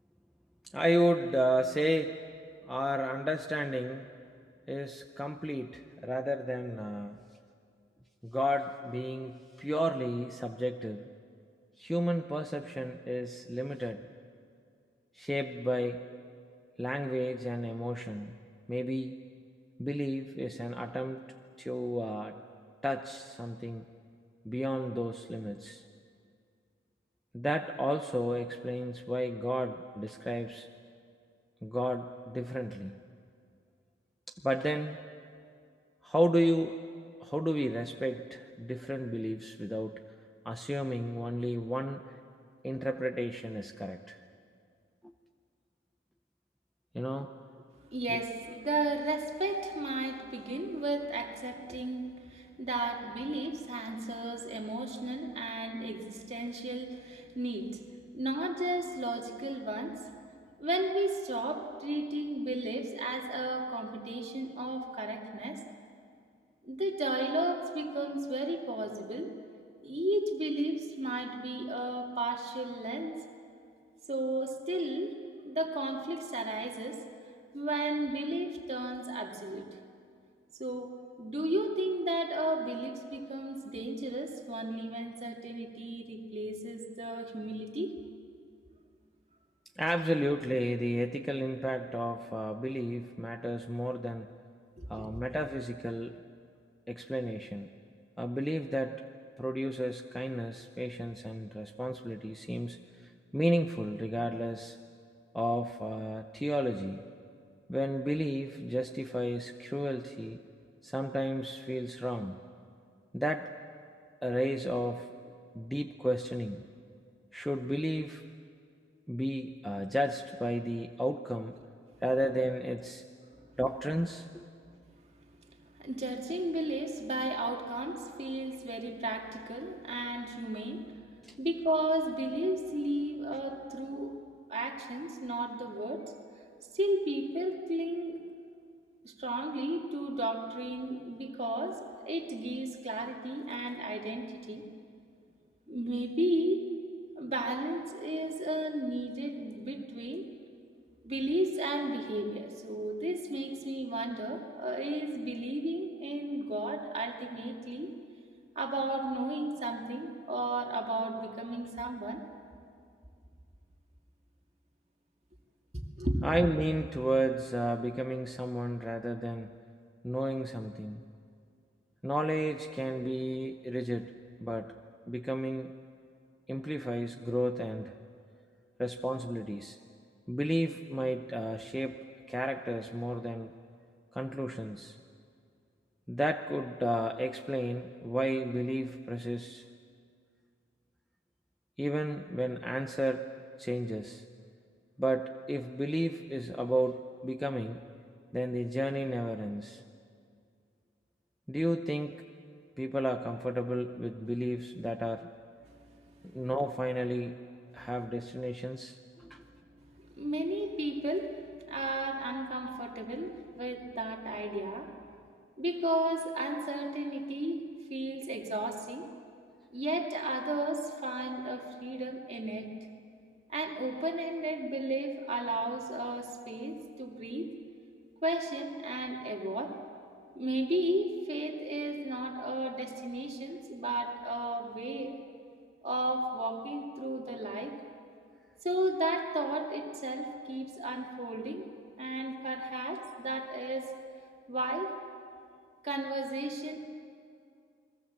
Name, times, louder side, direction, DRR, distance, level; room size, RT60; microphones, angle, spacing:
voice 1, 0.7-2.1 2.7-4.1 4.7-7.2 8.2-11.1 11.8-14.0 15.2-16.0 16.8-18.3 18.7-19.1 19.8-21.2 21.6-22.3 22.8-23.8 24.4-25.8 27.3-30.7 31.6-33.0 34.3-35.0 36.0-36.8 37.2-40.0 40.4-42.0 42.6-44.2 46.9-47.3 89.8-94.3 94.9-96.1 96.9-97.7 98.2-99.0 99.4-102.8 103.3-104.8 105.3-107.0 107.7-110.4 110.8-112.4 113.1-113.5 114.2-115.1 115.5-116.6 117.3-118.2 119.1-121.6 122.0-123.0 123.6-124.5 131.2-131.3 166.2-169.5 170.0-171.0 172.0-174.1 174.4-174.7 175.1-175.7 176.5-177.9 178.8-179.8 180.3-182.0 182.3-183.5 184.1-184.9 186.1-189.7 191.8-193.2 193.6-194.2 195.0-197.8 198.3-199.8 201.5-202.2 202.8-205.3 206.3-207.4 207.7-209.4, equal, ahead, 4 dB, 0.6 m, -33 dB
voice 2, 47.9-57.7 58.1-59.9 60.6-65.6 66.6-69.3 69.8-73.1 74.1-75.1 75.4-77.0 77.5-79.8 80.6-87.9 94.8-95.2 125.8-130.8 131.4-134.1 134.5-136.0 136.7-138.2 139.0-141.8 142.1-144.6 145.7-146.6 147.2-150.2 151.0-157.9 158.6-162.2 165.7-166.2 210.2-211.3 211.7-214.9 215.6-217.6 217.9-219.1 219.7-222.7 223.5-227.5 228.2-229.8 230.4-235.2 235.8-237.7 238.6-241.6 242.0-243.9 244.5-244.9 245.8-246.8, right 1 dB, 35° right, 2 dB, 2.2 m, -34 dB
29.5 x 21.5 x 7.4 m, 2.3 s
head